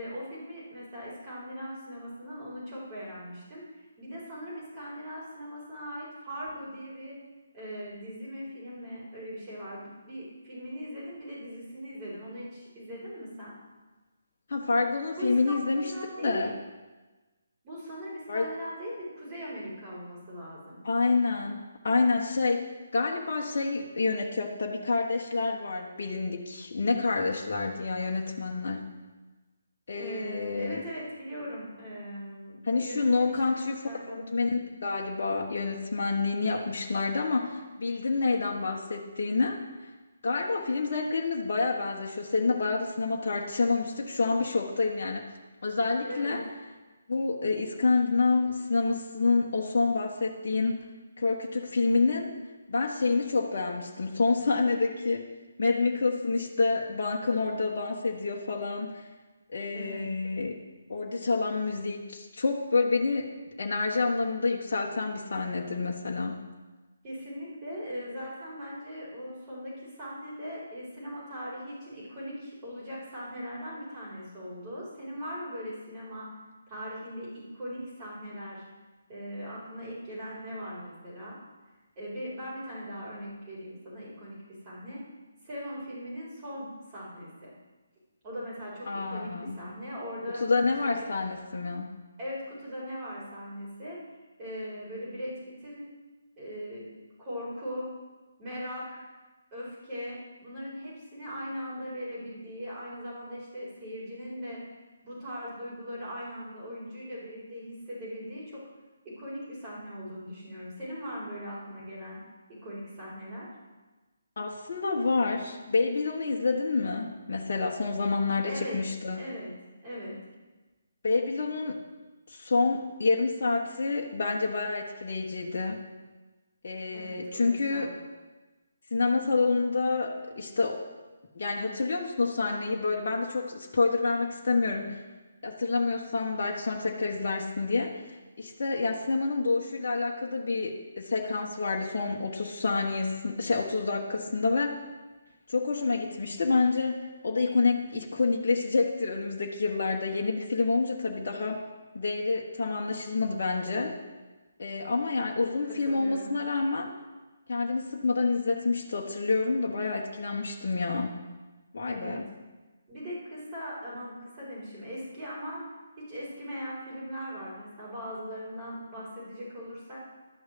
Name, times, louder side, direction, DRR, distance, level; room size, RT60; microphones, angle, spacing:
voice 1, 0.0-7.2 7.5-13.5 15.2-15.5 15.8-16.5 17.6-20.8 29.9-34.2 46.0-46.4 59.7-60.0 67.0-76.3 76.7-78.6 79.1-81.3 82.0-84.4 84.6-85.0 85.4-87.5 88.2-90.4 90.8-91.0 91.5-91.7 92.2-94.0 94.4-95.9 96.4-96.9 97.2-97.9 98.4-99.1 99.5-104.6 105.0-108.6 109.0-112.2 112.5-113.5 118.4-118.8 119.2-119.5 119.8-120.2 126.9-127.2 127.4-127.9 155.8-156.3 161.8-162.2 162.9-165.6 166.0-170.0, equal, 30° right, -7 dB, 4.8 m, -39 dB
voice 2, 14.5-15.9 16.2-16.5 18.3-18.5 20.8-21.6 21.8-28.8 29.9-30.8 32.6-39.6 40.2-45.3 45.6-46.4 47.1-50.8 51.2-52.3 52.7-55.2 55.6-59.1 59.5-60.6 60.9-63.3 63.6-66.4 88.9-89.6 90.4-91.9 114.4-119.2 121.0-121.8 122.3-125.8 126.6-127.9 128.9-130.8 131.3-135.0 135.4-144.8 145.5-151.6 151.9-153.9 154.6-156.9 157.5-161.2 161.7-162.2, left 3 dB, 50° left, -1 dB, 1.3 m, -28 dB
12.0 x 6.2 x 7.7 m, 1.2 s
figure-of-eight pair, 145°, 0 cm